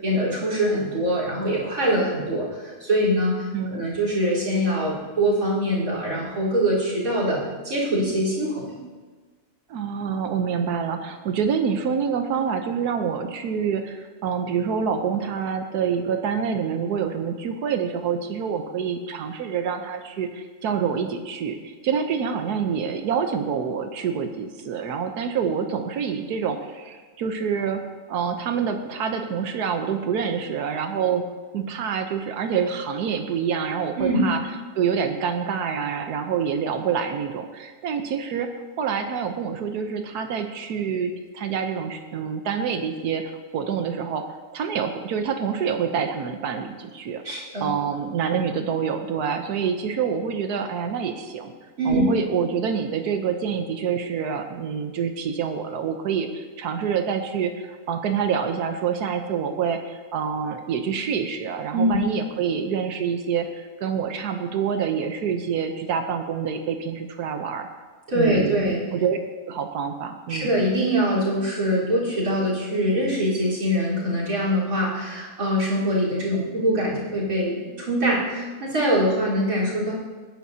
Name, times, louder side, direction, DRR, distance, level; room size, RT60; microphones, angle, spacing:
voice 1, 0.0-8.8 34.0-34.2 47.2-47.7 51.8-52.1 61.7-62.0 68.1-68.8 70.3-79.9, equal, 60° right, -4 dB, 4.4 m, -23 dB
voice 2, 3.5-3.9 9.7-31.2 31.5-34.4 34.8-38.5 38.8-44.2 44.5-51.5 51.8-67.7 68.1-68.6 68.9-69.2 69.5-70.5, right 7 dB, 85° right, 6 dB, 1.3 m, -27 dB
19.0 x 10.5 x 2.8 m, 1.4 s
omnidirectional pair, 1.6 m